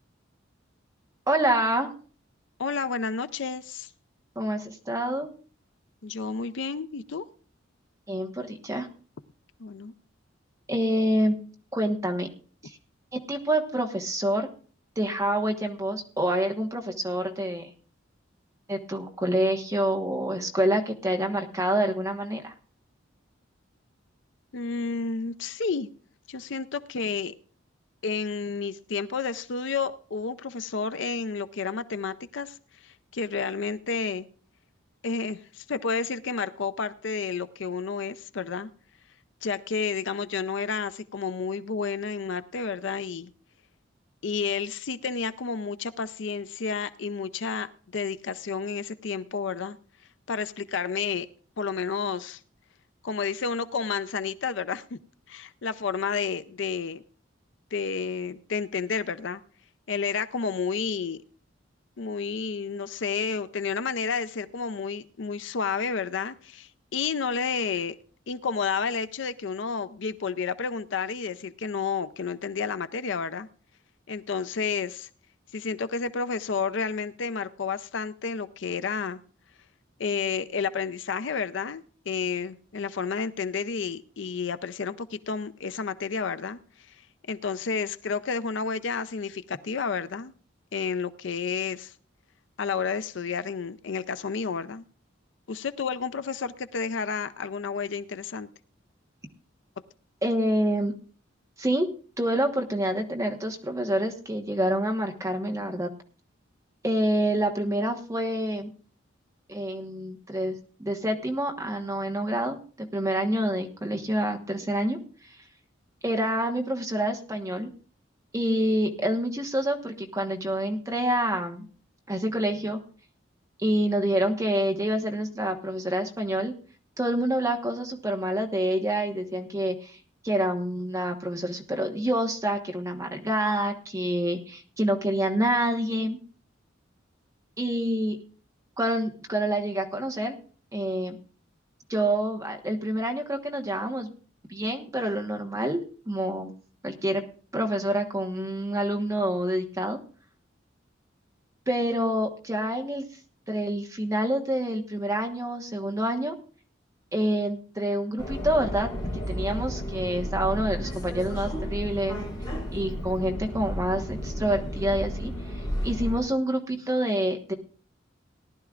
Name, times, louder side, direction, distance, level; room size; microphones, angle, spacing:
voice 1, 1.3-1.9 4.4-5.3 8.1-8.9 10.7-11.4 11.7-12.3 12.6-12.8 13.1-14.5 15.0-17.7 18.7-22.5 100.2-101.0 101.6-101.9 102.2-105.9 106.8-108.7 109.5-115.0 116.0-117.7 118.3-121.7 122.1-122.8 123.6-126.5 127.0-130.0 130.2-136.2 137.6-138.2 138.8-140.3 140.7-141.2 141.9-144.1 144.5-146.5 146.8-147.2 147.5-150.0 151.7-153.0 153.5-156.4 157.1-158.9 159.3-162.2 162.7-167.5, right 1 dB, 15° right, 1.2 m, -27 dB
voice 2, 2.6-3.9 6.0-7.3 9.6-9.9 24.5-25.9 26.3-27.3 28.0-32.6 32.8-34.3 35.0-38.7 39.4-43.3 44.2-49.8 50.3-51.3 51.6-52.4 53.0-55.0 55.3-57.0 57.7-59.4 59.9-61.2 62.0-68.0 68.3-73.5 74.1-75.1 75.5-79.2 80.0-86.6 87.3-90.3 90.7-91.9 92.6-94.8 95.5-98.5, left 5 dB, 70° left, 0.5 m, -30 dB
Subway metro underground, 158.2-166.2, equal, 20° left, 5.0 m, -33 dB
18.5 x 11.5 x 2.4 m
head